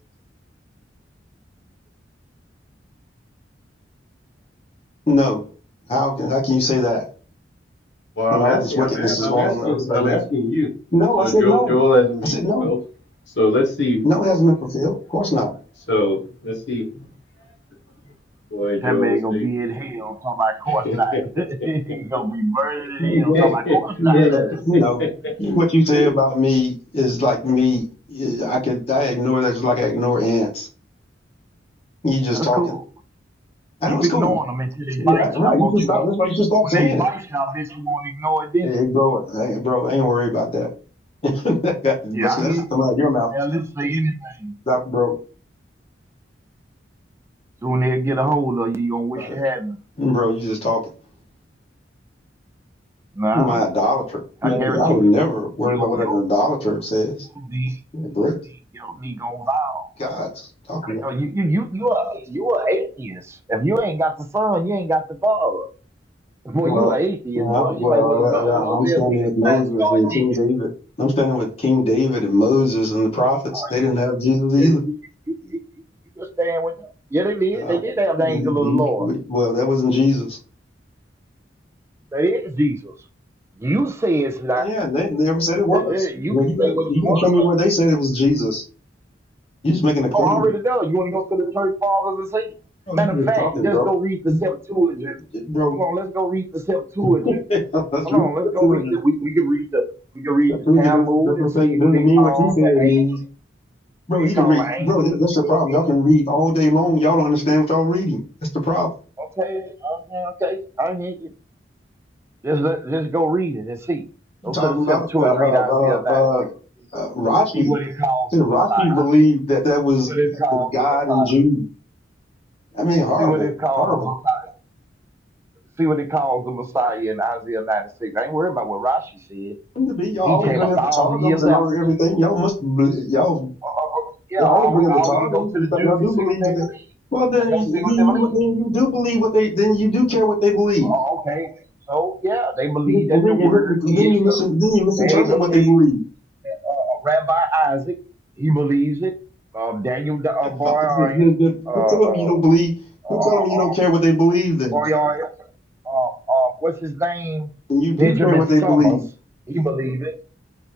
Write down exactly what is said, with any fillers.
No. How can how can you say that? Well, I'm asking, I'm, asking, I'm asking you. No, I said no. Joel hasn't I said no. Fulfilled. So let's see. No, it hasn't been fulfilled. Of course not. So let's see. Boy, that man gonna be in hell talking about course night. He's gonna be murdered in hell talking about course night. You know, what you say about me is like me. I could I ignore that just like I ignore ants. You just That's talking. Cool. I don't ignore them until they bite. That's right. You just, that's what you just don't say. Bite you, I bet you won't ignore it then. Yeah, bro, hey, bro, I ain't worried about that. that yeah, that's come out of your mouth. Yeah, let's say anything. Stop, bro. Soon they'll get a hold of you, you gonna wish you hadn't. Bro, you just talking. Nah. I'm an idolater. I, I, I would never worry about what an idolater says. You don't need go vow. God's talking about. You you you you are you are atheist. If you ain't got the son, you ain't got the father. Boy, well, you are atheist. Well, you well, well, I'm, standing with King David. I'm standing with King David and Moses and the prophets. They didn't have Jesus either. You stand with them. Yeah, they did. They did have the angel of the Lord. Well, that wasn't Jesus. That is Jesus. You say it's not. Yeah, they, they never said it was. You, well, you, you, you can show me where they said it was Jesus. You're just making a claim. Oh, I already know. You want to go to the church fathers and say? Oh, matter of fact, talking, let's bro. go read the Septuagint. Bro. Come on, let's go read the Septuagint. Come on, let's go read the. We, we can read the. We can read the Talmud. That's what mean what you said. Bro, you can read. Bro, that's the problem. Y'all can read all day long. Y'all don't understand what y'all reading. That's the problem. Okay, okay, okay. I hear you. Just let, just go read it and see. Don't talking about, uh, uh, uh, uh, Rashi, Rashi believed that that was God and Jude. I mean, horrible. See what it calls See what it calls the Messiah in Isaiah ninety-six. I ain't worried about what Rashi said. Y'all came about years after everything. Y'all must y'all. Yeah, all we go to the Jews. Well, then you, you, you do believe what they. Then you do care what they believe. Oh, okay. So yeah, they believe that the word. Then you listen. Then you listen to what they believe. Uh, Rabbi Isaac, he believes it. Uh, Daniel, uh, uh, Boy, you don't believe. You tell them you don't care what they believe. Then. Boy, uh, uh, what's his name? You do care what they believe. He believed it.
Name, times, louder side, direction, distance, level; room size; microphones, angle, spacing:
voice 1, 5.1-5.4 5.9-7.0 8.3-10.2 10.9-11.8 12.2-12.7 14.0-15.5 23.0-23.6 24.0-25.1 25.4-30.7 32.0-32.6 33.8-34.4 35.0-37.0 38.6-40.7 41.2-43.3 44.7-45.2 49.2-49.3 50.0-50.9 53.3-57.2 57.9-58.4 60.0-61.0 66.6-66.9 67.4-70.7 71.0-74.8 77.6-77.8 78.3-80.4 84.6-85.9 86.3-88.6 89.6-90.5 92.9-93.9 94.3-94.4 95.3-95.8 97.5-98.2 98.6-98.9 100.7-103.2 104.1-108.2 108.5-108.9 114.4-116.5 116.9-117.7 118.3-120.1 120.7-121.6 122.7-123.5 123.8-124.1 129.8-133.5 134.4-136.6 137.1-140.9 142.9-146.0 150.8-152.7 153.1-154.8 157.7-159.0, left 1 dB, 35° left, 0.8 m, -19 dB
voice 2, 8.2-10.7 11.2-12.8 13.4-14.3 15.9-17.0 18.5-19.5 20.8-21.2 23.3-23.8 24.1-24.3 25.0-25.1 25.9-26.2, left 2 dB, 70° left, 1.0 m, -21 dB
voice 3, 18.8-24.5 32.3-32.8 33.9-36.1 36.6-38.8 42.1-42.7 43.3-44.5 47.6-49.8 53.2-53.6 54.4-55.0 55.6-56.2 57.4-57.8 58.7-59.9 61.0-65.7 66.4-69.2 69.4-70.2 73.5-73.7 74.6-74.9 75.3-75.6 76.2-79.1 82.1-82.9 83.6-84.7 85.7-87.5 90.1-92.5 92.9-95.2 95.7-97.4 98.0-99.9 100.1-103.0 104.2-105.8 109.2-111.3 112.4-114.1 114.4-116.5 117.5-118.3 118.7-119.0 120.1-121.3 123.2-124.5 125.8-129.5 130.2-131.7 133.6-136.7 137.5-138.2 140.8-141.6 141.9-144.4 145.0-145.7 146.4-148.0 148.4-149.2 149.5-151.2 151.7-152.4 153.0-153.8 154.7-155.3 155.8-157.5 158.0-159.0 159.5-160.2, right 1 dB, 15° right, 0.3 m, -22 dB
3.3 x 2.5 x 2.8 m
head